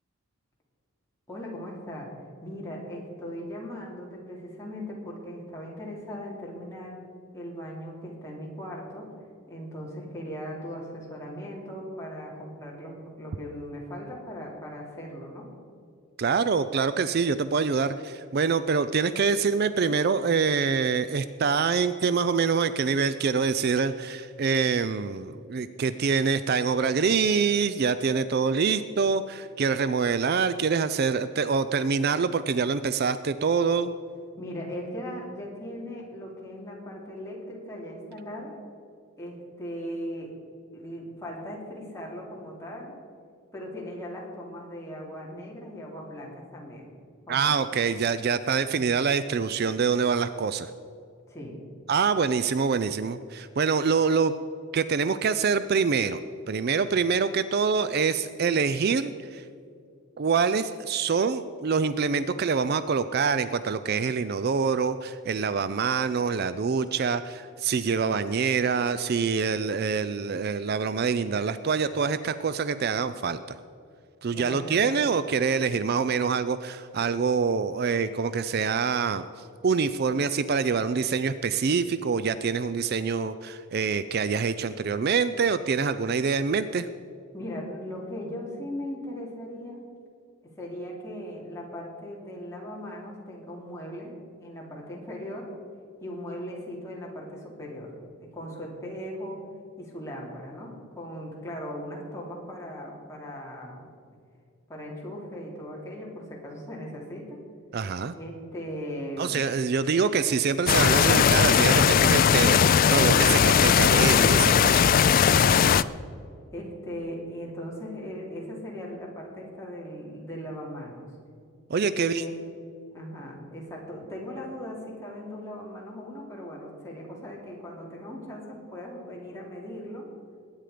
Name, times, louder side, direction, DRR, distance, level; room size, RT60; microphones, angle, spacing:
voice 1, 1.3-2.1 2.4-7.0 7.3-9.1 9.5-15.5 34.4-38.6 39.2-40.3 40.7-43.0 43.5-46.9 47.3-47.6 51.3-51.6 74.3-75.1 87.3-89.9 90.6-94.1 94.4-95.5 96.0-99.4 99.8-103.9 104.7-107.4 108.2-109.4 116.5-121.1 122.0-122.3 122.9-130.1, equal, 15° left, -3 dB, 2.9 m, -38 dB
voice 2, 16.2-33.9 47.3-50.7 51.9-54.3 54.7-56.2 56.5-59.4 60.2-73.4 74.2-79.2 79.6-86.9 107.7-108.1 109.2-114.8 121.7-122.2, right 5 dB, 45° right, 13 dB, 0.4 m, -25 dB
sound 1, 110.7-115.8, left 7 dB, 40° left, 0.3 m, -19 dB
21.0 x 9.1 x 5.1 m, 2.4 s
head